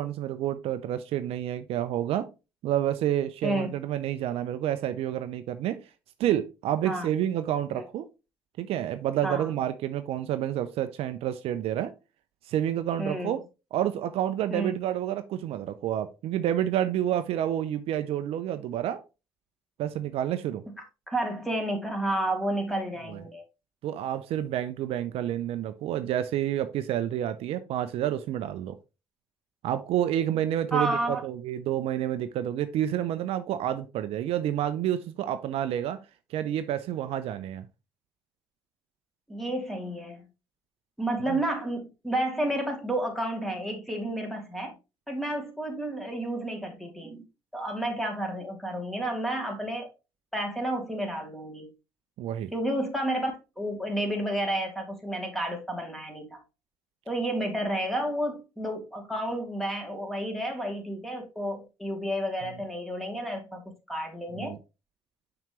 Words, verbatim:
से मेरे को ट्रस्टेड नहीं है, क्या होगा, मतलब वैसे शेयर मार्केट में नहीं जाना मेरे को, एसआईपी वगैरह नहीं करने। स्टिल आप एक सेविंग अकाउंट रखो, ठीक है, पता करो मार्केट में कौन सा बैंक सबसे अच्छा इंटरेस्ट रेट दे रहा है, सेविंग अकाउंट रखो। और उस अकाउंट का डेबिट कार्ड वगैरह कुछ मत रखो आप, क्योंकि डेबिट कार्ड भी हुआ फिर आप वो यूपीआई जोड़ लोगे और दोबारा पैसे निकालने शुरू, खर्चे निकल हाँ वो निकल जाएंगे। तो आप सिर्फ बैंक टू बैंक का लेन देन रखो, और जैसे ही आपकी सैलरी आती है पांच हजार उसमें डाल दो। आपको एक महीने में थोड़ी हाँ दिक्कत होगी, दो महीने में दिक्कत होगी, तीसरे महीने ना आपको आदत पड़ जाएगी और दिमाग भी उस उसको अपना लेगा कि यार ये पैसे वहां जाने हैं। ये सही है। मतलब ना वैसे मेरे पास दो अकाउंट है, एक सेविंग मेरे पास है बट मैं उसको यूज नहीं करती थी, तो अब मैं क्या कर करूंगी ना, मैं अपने पैसे ना उसी में डाल दूंगी, वही क्योंकि उसका मेरे पास डेबिट वगैरह ऐसा कुछ मैंने कार्ड उसका बनवाया नहीं था, तो ये बेटर रहेगा। वो दो अकाउंट वही रहे, वही ठीक है, उसको यूपीआई वगैरह से नहीं जोड़ेंगे ना, उसका कुछ कार्ड लेंगे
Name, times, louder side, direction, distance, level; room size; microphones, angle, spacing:
voice 1, 0.0-2.3 2.6-5.8 6.2-8.1 8.6-11.9 12.5-13.4 13.7-19.0 19.8-20.6 23.1-23.2 23.8-28.8 29.6-36.0 36.3-37.7 41.3-41.4 52.2-52.5 64.4-64.6, right 11 dB, 65° right, 0.6 m, -29 dB
voice 2, 3.4-3.7 6.8-7.1 7.8-7.9 9.2-9.5 13.0-13.3 14.5-14.7 21.1-23.4 30.7-31.2 39.3-40.2 41.0-44.7 45.1-47.2 47.5-49.9 50.3-51.7 52.5-56.4 57.1-64.5, right 1 dB, ahead, 2.8 m, -31 dB
5.8 x 5.7 x 3.1 m
hypercardioid pair, 55°, 11 cm